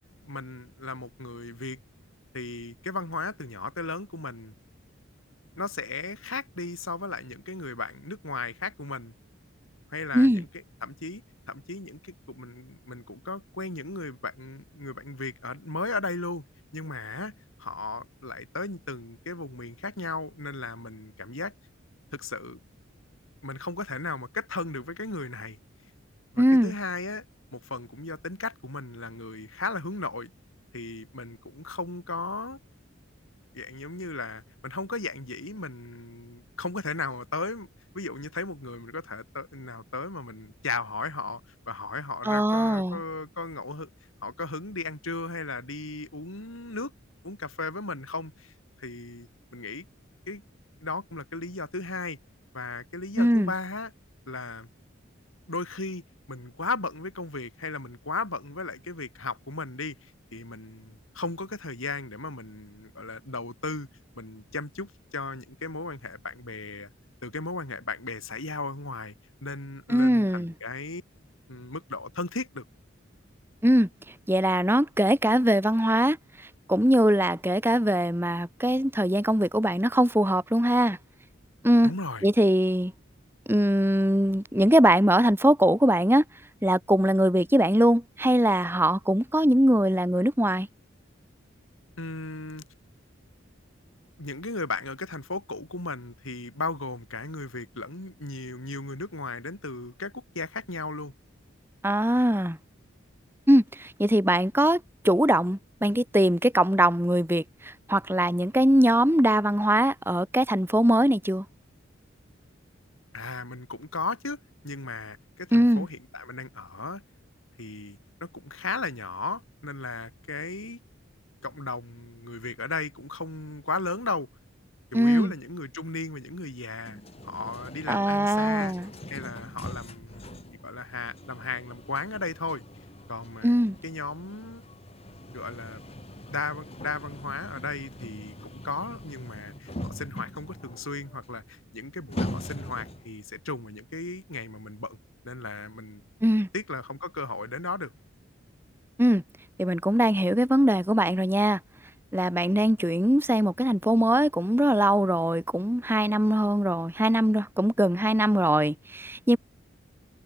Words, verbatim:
Mình là một người Việt thì cái văn hóa từ nhỏ tới lớn của mình nó sẽ khác đi so với lại những cái người bạn nước ngoài khác của mình. Hay là Ừm. những cái thậm chí thậm chí những cái cuộc mình mình cũng có quen những người bạn người bạn Việt ở mới ở đây luôn, nhưng mà á, họ lại tới từng cái vùng miền khác nhau, nên là mình cảm giác thực sự mình không có thể nào mà kết thân được với cái người này. Và cái thứ Ừm. hai á, một phần cũng do tính cách của mình là người khá là hướng nội, thì mình cũng không có dạng giống như là mình hông có dạn dĩ, mình không có thể nào mà tới ví dụ như thấy một người mình có thể tới nào tới mà mình chào hỏi họ và hỏi họ ra có Ồ! có có ngẫu hứng họ có hứng đi ăn trưa hay là đi uống nước, uống cà phê với mình không. Thì mình nghĩ cái đó cũng là cái lý do thứ hai. Và cái lý do thứ Ừm. ba á, là đôi khi mình quá bận với công việc hay là mình quá bận với lại cái việc học của mình đi, thì mình không có cái thời gian để mà mình, gọi là, đầu tư, mình chăm chút cho những cái mối quan hệ bạn bè từ cái mối quan hệ bạn bè xã giao ở ngoài nên lên thành Ừm. cái, ừm, mức độ thân thiết được. Ừm, vậy là nó kể cả về văn hóa, cũng như là kể cả về mà cái thời gian công việc của bạn nó không phù hợp luôn ha. Ừm, Đúng rồi. vậy thì, ừm, những cái bạn mà ở thành phố cũ của bạn á, là cùng là người Việt với bạn luôn, hay là họ cũng có những người là người nước ngoài? Ừm. Những cái người bạn ở cái thành phố cũ của mình thì bao gồm cả người Việt lẫn nhiều nhiều người nước ngoài đến từ các quốc gia khác nhau luôn. À. Ừm, vậy thì bạn có chủ động bạn đi tìm cái cộng đồng người Việt hoặc là những cái nhóm đa văn hóa ở cái thành phố mới này chưa? À, mình cũng có chứ, nhưng mà cái thành phố Ừm. hiện tại mình đang ở á, thì nó cũng khá là nhỏ, nên là cái cộng đồng người Việt ở đây cũng không quá lớn đâu. Chủ yếu Ừm. là những người trung niên và những người già, họ đi làm ăn xa À. hay là họ làm, gọi là, hà làm hàng, làm quán ở đây thôi. Còn mà Ừm. cái nhóm, gọi là, đa văn đa văn hóa ở đây thì cũng có, nhưng mà họ sinh hoạt không có thường xuyên, hoặc là những cái buổi họ sinh hoạt thì sẽ trùng vào những cái ngày mà mình bận, nên là mình Ừm. tiếc là không có cơ hội đến đó được. Ừm, thì mình cũng đang hiểu cái vấn đề của bạn rồi nha, là bạn đang chuyển sang một cái thành phố mới cũng rất là lâu rồi, cũng hai năm hơn rồi, hai năm rồi, cũng gần hai năm rồi. Nhưng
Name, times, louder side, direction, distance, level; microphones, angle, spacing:
voice 1, 0.2-1.8 2.3-4.5 5.6-9.1 9.9-10.5 10.8-11.2 11.5-16.4 16.7-17.3 17.6-21.5 22.1-22.6 23.4-25.6 26.3-27.3 27.5-30.3 30.7-32.6 33.5-37.7 37.9-41.4 41.7-43.9 44.2-46.9 47.2-48.5 48.8-49.8 50.3-50.4 50.8-52.2 52.5-53.9 54.3-54.7 55.5-63.9 64.2-66.9 67.2-69.1 69.4-71.0 71.5-72.6 81.8-82.3 92.0-92.6 94.2-101.1 113.1-117.0 117.6-120.8 121.4-124.3 124.9-128.7 129.1-132.6 133.1-133.5 133.8-134.6 135.3-135.8 136.3-138.3 138.6-145.0 145.2-146.0 146.5-147.9, left 3 dB, 90° left, 5.9 m, -35 dB
voice 2, 26.4-26.7 42.2-43.0 53.2-53.5 69.9-70.5 73.6-73.9 74.3-76.2 76.7-81.0 81.6-81.9 82.2-82.9 83.5-86.2 86.6-90.7 101.8-102.6 103.5-111.5 115.5-115.9 124.9-125.3 127.9-128.9 133.4-133.8 146.2-146.5 149.0-149.2 149.6-151.6 152.1-159.4, equal, 10° right, 4.0 m, -22 dB
sound 1, 126.8-143.2, equal, 30° left, 7.8 m, -41 dB
head